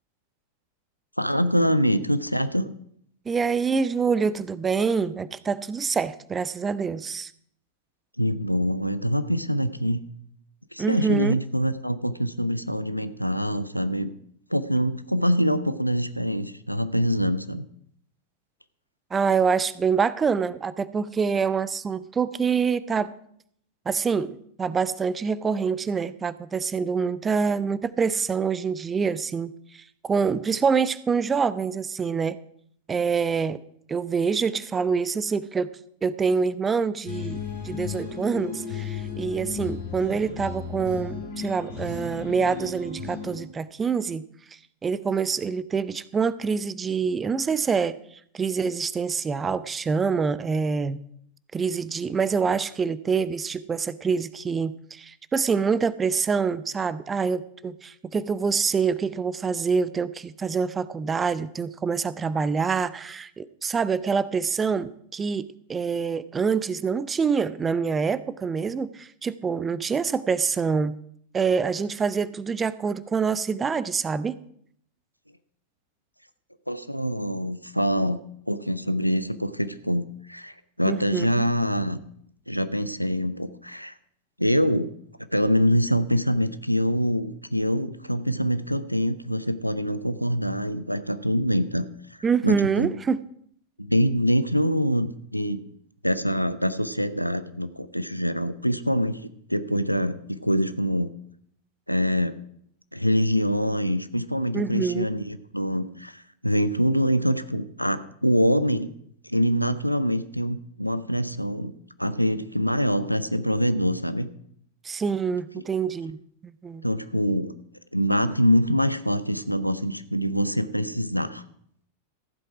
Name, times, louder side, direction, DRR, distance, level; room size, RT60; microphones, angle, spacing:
voice 1, 1.2-2.7 8.2-10.0 10.7-14.1 14.5-17.7 76.7-82.0 82.5-83.9 84.4-84.9 85.2-91.9 92.4-92.9 93.8-95.6 96.0-99.2 99.5-101.1 101.9-102.4 102.9-108.9 109.2-111.7 112.0-114.3 116.8-117.5 117.9-121.4, equal, 90° left, 14 dB, 0.5 m, -25 dB
voice 2, 3.3-7.3 10.8-11.4 19.1-23.1 23.9-32.4 32.9-33.6 33.9-35.7 36.0-37.4 37.6-44.2 44.8-48.0 48.3-51.0 51.5-71.0 71.3-74.4 80.8-81.5 92.2-93.2 104.5-105.1 114.8-116.2 116.4-116.8, right 5 dB, 20° right, 17 dB, 0.5 m, -26 dB
sound 1, 37.0-43.4, left 6 dB, 55° left, 3.8 m, -35 dB
14.5 x 7.7 x 4.8 m, 0.67 s
figure-of-eight pair, 90°, 0 cm